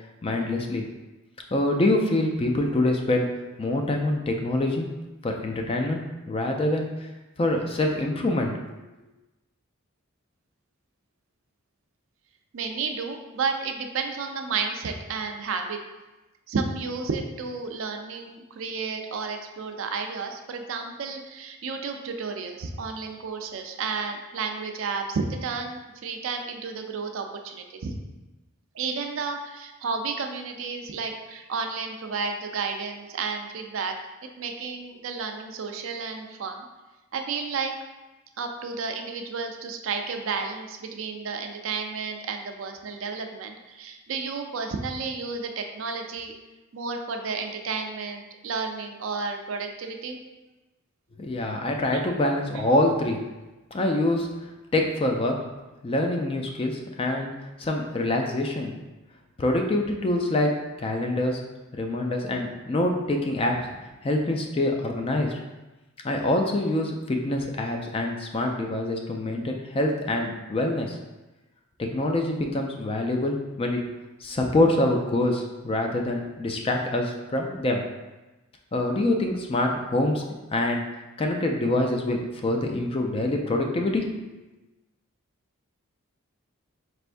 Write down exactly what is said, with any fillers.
mindlessly. Uh, do you feel people today spend more time on technology for entertainment rather than for self improvement? Many do, but it depends on the mindset and habit. Some use it to learning, create, or explore the ideas. For example, YouTube tutorials, online courses, and language apps. They turn free time into the growth opportunities. Even the hobby communities like online provide the guidance and feedback, it making the learning social and fun. I feel like up to the individuals to strike a balance between the entertainment and the personal development. Do you personally use the technology more for the entertainment, learning, or productivity? Yeah, I try to balance all three. I use tech for work, learning new skills, and some relaxation. Productivity tools like calendars, reminders, and note taking apps help me stay organized. I also use fitness apps and smart devices to maintain health and wellness. Technology becomes valuable when it supports our goals rather than distract us from them. Uh, do you think smart homes and connected devices will further improve daily productivity?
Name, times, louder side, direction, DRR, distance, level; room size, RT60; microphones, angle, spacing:
voice 1, 0.2-0.8 1.5-3.3 3.6-4.9 5.2-7.1 7.4-8.5 51.2-53.3 53.7-55.4 55.8-57.3 57.6-58.7 59.4-61.4 61.7-65.4 66.0-71.0 71.8-73.8 74.2-77.8 78.7-80.2 80.5-80.8 81.2-84.1, left 1 dB, 25° left, 2 dB, 0.3 m, -25 dB
voice 2, 12.5-15.8 16.5-28.0 28.7-33.9 34.4-36.6 37.1-37.7 38.4-46.3 46.7-50.2, right 5 dB, 65° right, 4 dB, 0.4 m, -32 dB
4.3 x 3.3 x 2.5 m, 1.1 s
head